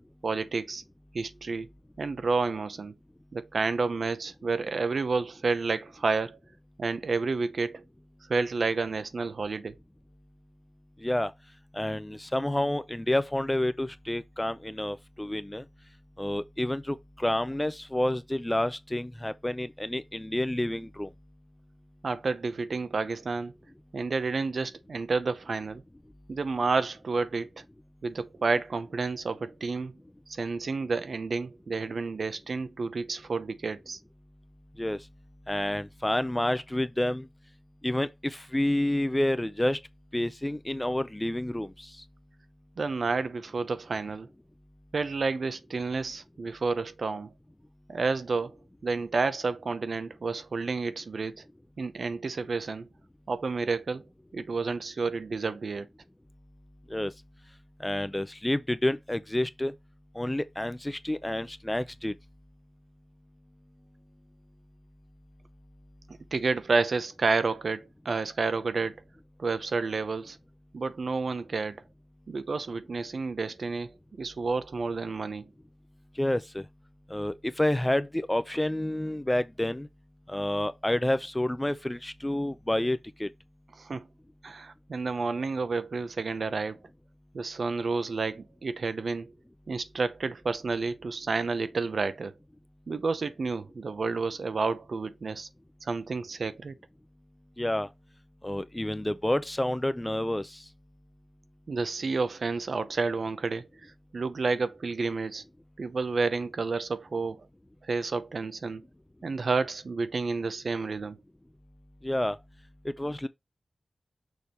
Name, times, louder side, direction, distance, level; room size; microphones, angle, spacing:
voice 1, 0.2-0.8 1.1-1.7 2.0-2.9 3.3-6.4 6.8-7.8 8.3-9.8 22.0-23.5 23.9-25.8 26.3-27.5 28.0-30.0 30.3-34.0 42.8-44.3 44.9-47.3 47.9-48.6 48.8-51.4 51.8-52.9 53.3-54.0 54.3-55.9 66.3-69.0 69.4-70.4 70.7-71.8 72.3-73.9 74.2-75.5 83.8-84.1 84.4-86.8 87.3-89.3 89.7-92.3 92.9-95.5 95.8-96.7 101.7-105.4 105.8-107.5 107.9-108.8 109.2-111.2, right 4 dB, 65° right, 0.7 m, -30 dB
voice 2, 11.7-15.6 16.2-21.1 34.8-35.0 35.5-37.3 37.8-39.8 40.1-41.7 56.9-57.1 57.8-59.7 60.2-62.1 76.2-76.6 77.1-79.9 80.3-83.3 97.6-97.9 98.4-100.6 112.0-112.4 112.8-113.3, left 1 dB, 10° left, 0.5 m, -29 dB
6.4 x 3.4 x 4.3 m
wide cardioid pair, 115°, 0 cm